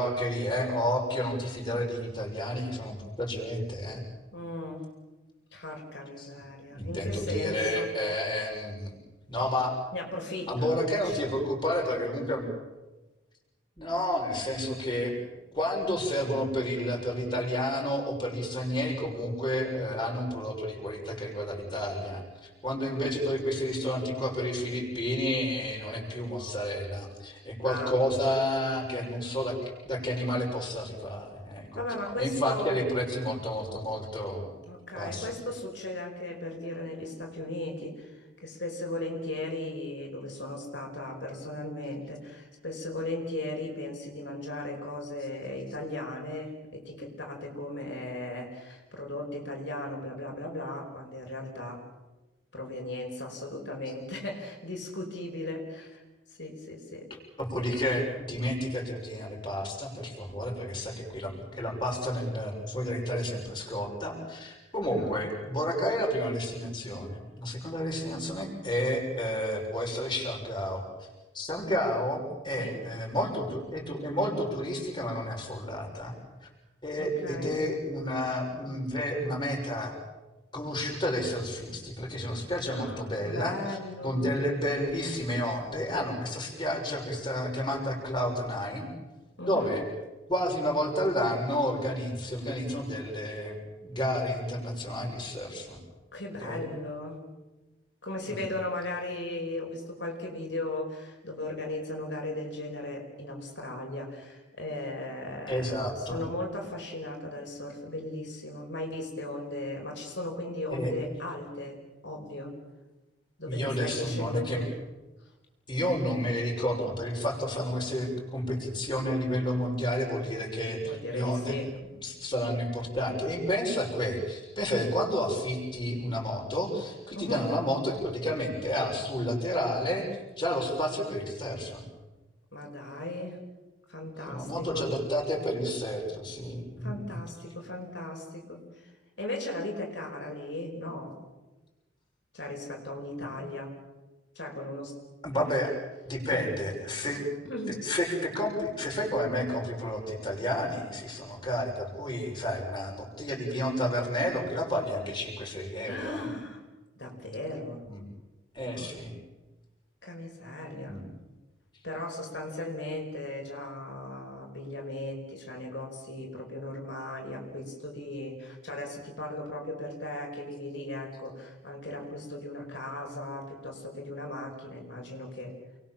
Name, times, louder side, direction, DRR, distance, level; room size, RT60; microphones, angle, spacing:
voice 1, 0.0-4.0 6.2-6.3 6.7-9.0 9.3-9.8 10.5-12.5 13.8-15.2 15.5-31.8 32.2-34.5 34.9-35.3 57.4-70.8 71.3-76.1 76.4-76.5 76.8-80.0 80.5-83.6 84.0-88.9 89.5-89.8 90.3-95.8 96.4-96.7 98.3-98.4 105.5-106.2 110.7-110.9 113.4-114.6 115.7-121.6 122.0-130.1 130.4-131.8 134.3-137.0 143.2-143.5 145.2-145.7 146.1-147.2 147.8-156.2 157.9-158.0 158.5-159.1 160.9-161.0, equal, 25° left, 0 dB, 6.6 m, -31 dB
voice 2, 4.3-4.9 5.5-7.9 9.9-11.2 26.4-26.5 27.6-28.0 31.8-32.7 34.6-51.8 52.5-56.0 56.3-57.1 64.9-65.2 72.6-72.8 77.0-77.6 82.6-84.3 89.4-89.8 96.1-97.2 98.0-111.8 112.0-112.6 113.4-114.7 120.8-121.7 127.1-127.5 132.5-133.4 133.9-134.9 136.8-141.2 142.3-143.7 144.4-144.9 145.3-145.6 146.3-146.5 147.1-147.2 147.4-147.8 155.9-156.6 157.0-157.9 158.7-158.9 160.0-161.0 161.8-175.5, left 1 dB, 65° left, 1 dB, 5.4 m, -37 dB
30.0 x 23.0 x 7.6 m, 1.1 s
head